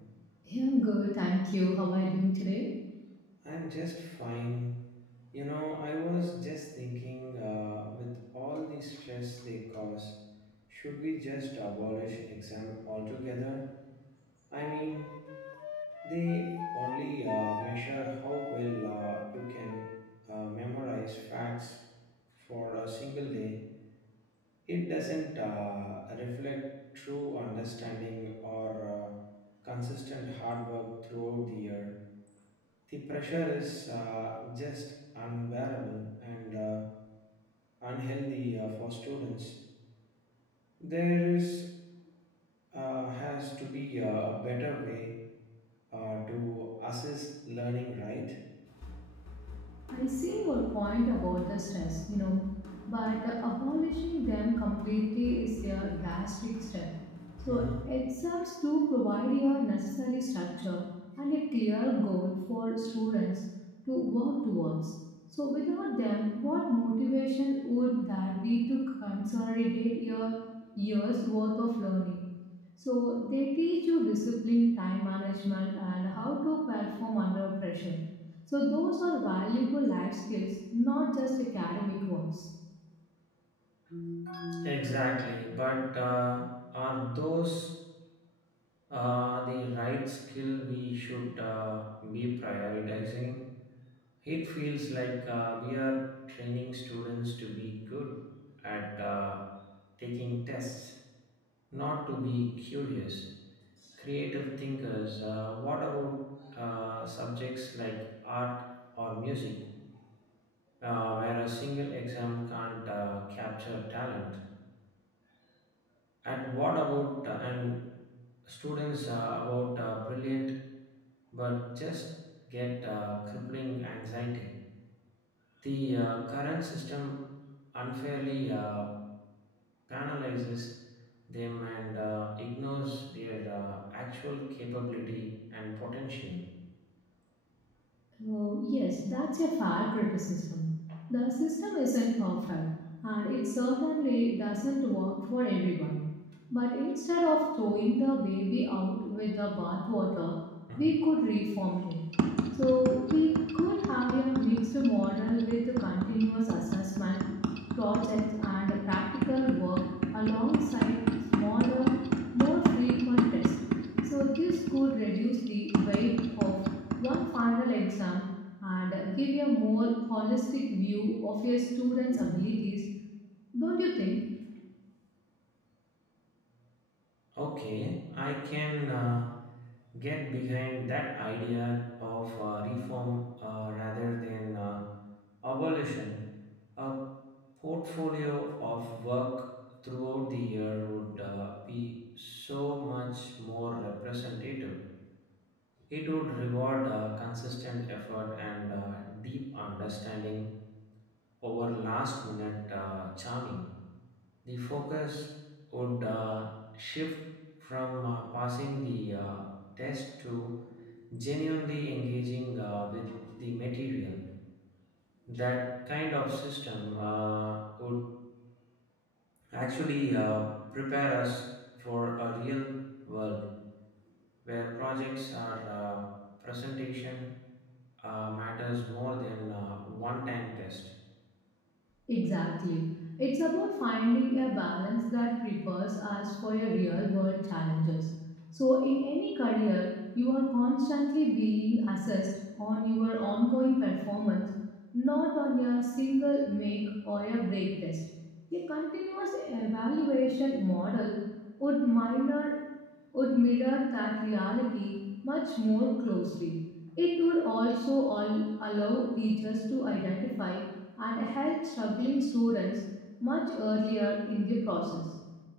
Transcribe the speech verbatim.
Yeah, I'm good, thank you. How are you doing today? I'm just fine. You know, I was just thinking uh, with all the stress they cause, should we just abolish exam altogether? I mean, they only uh, measure how well uh, you can uh, memorize facts for a single day. It doesn't uh, reflect true understanding or uh, consistent hard work throughout the year. The pressure is uh, just unbearable and uh, unhealthy uh, for students. There is uh, has to be a, a better way uh, to assess learning, right? I see your point about the stress, you know, but abolishing them completely is a drastic step. So, Mhm. exams to provide a necessary structure and a clear goal for students to work towards. So, without them, what motivation would there be to consolidate your years worth of learning? So, they teach you discipline, time management, and how to perform under pressure. So those are valuable life skills, not just academic ones. Exactly, but uh, are those uh, the right skill we should uh, be prioritizing? It feels like uh, we are training students to be good at uh, taking tests, not to be curious, creative thinkers. Uh, what about uh, subjects like art or music, uh, where a single exam can't uh, capture talent? And what about uh, and students uh, about uh, brilliant but just get uh, crippling anxiety? The uh, current system unfairly uh, penalizes them and uh, ignores their uh, actual capability and potential. Oh, yes, that's a fair criticism. The system isn't perfect, and it certainly doesn't work for everyone. But instead of throwing the baby out with the bathwater, we Mhm. could reform it. So we could have a mixed model with continuous assessment, projects, and practical work alongside smaller, more frequent tests. So this could reduce the weight of one final exam and give a more holistic view of a student's abilities, don't you think? Okay, I can uh, get behind that idea of uh, reform uh, rather than uh, abolition. A portfolio of work throughout the year would uh, be so much more representative. It would reward uh, consistent effort and uh, deep understanding over last minute uh, charming. The focus would uh, shift from uh, passing the uh, test to genuinely engaging uh, with the material. That kind of system uh, would actually uh, prepare us for a real world where projects are uh, presentation uh, matters more than uh, one time test. Exactly. It's about finding a balance that prepares us for a real world challenges. So, in any career, you are constantly being assessed on your ongoing performance, not on a single make or a break test. A continuous evaluation model would minor would mirror that reality much more closely. It would also al- allow teachers to identify and help struggling students much earlier in the process.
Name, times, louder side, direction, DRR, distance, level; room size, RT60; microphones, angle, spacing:
voice 1, 0.4-2.7 49.9-52.4 52.9-57.0 57.5-60.9 61.2-63.4 63.9-64.9 65.4-70.3 70.8-72.2 72.9-78.1 78.5-82.5 138.2-140.8 141.1-142.7 143.0-146.0 146.5-150.4 150.8-152.1 152.6-157.2 157.8-159.8 160.1-161.0 161.3-161.9 162.3-163.5 164.1-166.6 167.0-168.2 168.6-172.8 173.5-174.2 232.1-238.1 238.5-239.9 240.1-242.3 242.5-244.4 244.9-248.1 248.5-251.2 251.6-252.6 253.1-254.9 255.2-256.7 257.0-260.6 261.0-262.8 263.2-265.2, equal, 10° left, -6 dB, 3.7 m, -30 dB
voice 2, 3.4-4.8 5.3-10.1 10.7-13.6 14.5-15.1 16.0-19.8 20.3-21.8 22.5-23.6 24.7-26.6 26.9-29.1 29.6-31.9 32.9-34.9 35.1-36.8 37.8-39.5 40.8-41.7 42.7-45.1 45.9-48.4 50.3-50.5 53.7-53.8 55.8-55.9 57.4-57.8 60.5-60.6 83.9-86.5 86.7-87.7 88.9-93.4 94.2-96.0 96.3-98.2 98.6-99.5 100.0-100.9 101.7-103.2 104.0-106.2 106.5-108.6 109.0-109.6 110.8-114.4 116.2-117.8 118.4-120.5 121.3-122.1 122.5-124.5 125.6-127.2 127.7-128.9 129.9-130.7 131.3-136.5 140.9-141.0 150.7-150.9 172.1-172.3 177.3-179.3 179.9-184.8 185.4-186.2 186.8-187.0 187.6-189.5 189.8-194.8 195.9-200.4 201.4-203.7 204.4-205.3 205.7-207.2 207.6-209.5 209.8-214.2 215.3-218.0 219.5-221.4 221.8-222.8 223.1-223.5 224.5-226.0 226.4-227.3 228.0-230.8, left 1 dB, 25° right, -5 dB, 5.2 m, -35 dB
Wind instrument woodwind instrument, 14.6-20.0, left 11 dB, 90° left, 1.0 m, -41 dB
sound 1, 48.7-57.8, left 2 dB, 40° left, 4.1 m, -46 dB
sound 2, 151.8-167.4, right 5 dB, 50° right, 1.3 m, -28 dB
12.5 x 7.5 x 6.8 m, 1.1 s
cardioid pair, 75°, 38 cm